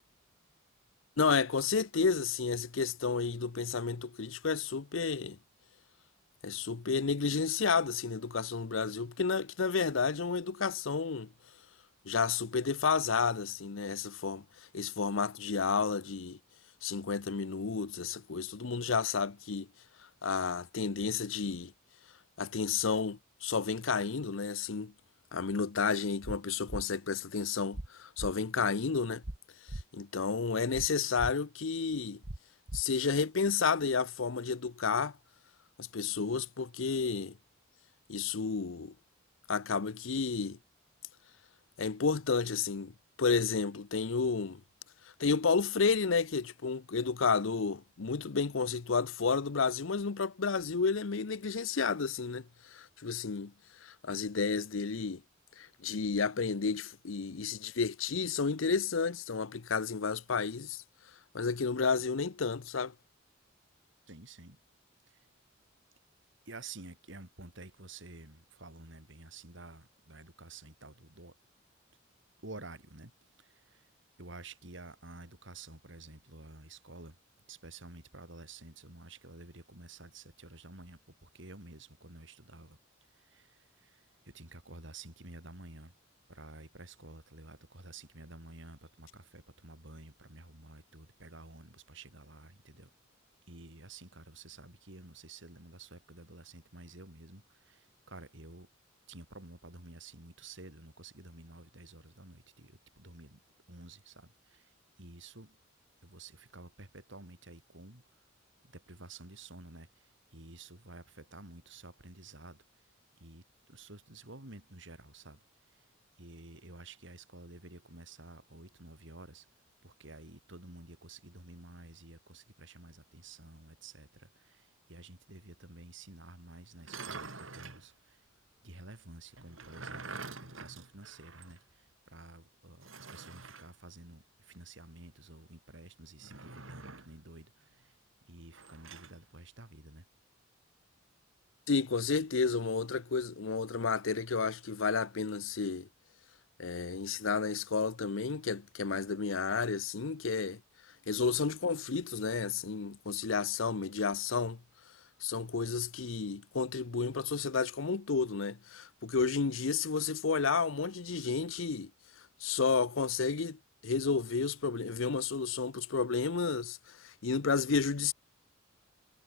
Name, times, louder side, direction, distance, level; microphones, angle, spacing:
voice 1, 1.2-5.4 6.4-11.3 12.0-14.4 14.7-16.4 16.8-19.7 20.2-21.7 22.4-24.9 25.3-29.2 29.7-32.2 32.7-35.2 35.8-37.3 38.1-38.9 39.5-40.6 41.8-44.6 45.2-53.5 53.8-55.2 55.6-60.8 61.3-62.9 141.7-145.9 146.6-150.6 151.1-154.6 155.2-161.9 162.4-168.1, left 5 dB, 75° left, 0.7 m, -31 dB
sound 1, 26.2-26.4 26.7-26.8 27.7-27.9 28.2-28.3 29.2-29.4 29.7-29.8 30.7-30.9 31.2-31.3 32.2-32.4 32.7-32.8, right 1 dB, 50° right, 1.4 m, -38 dB
voice 2, 64.1-64.6 65.1-65.3 66.5-71.4 72.4-73.9 74.2-77.2 77.5-82.8 83.1-85.9 86.3-92.9 93.5-98.7 99.1-103.4 103.7-105.6 106.0-108.2 108.6-112.9 113.2-115.9 116.2-128.2 128.6-138.0 138.2-140.1 151.0-151.2, right 2 dB, 65° right, 4.2 m, -51 dB
sound 2, 126.8-127.8 129.4-131.6 131.9-132.0 132.8-133.7 136.2-137.2 138.5-139.2, right 4 dB, 85° right, 7.7 m, -46 dB
head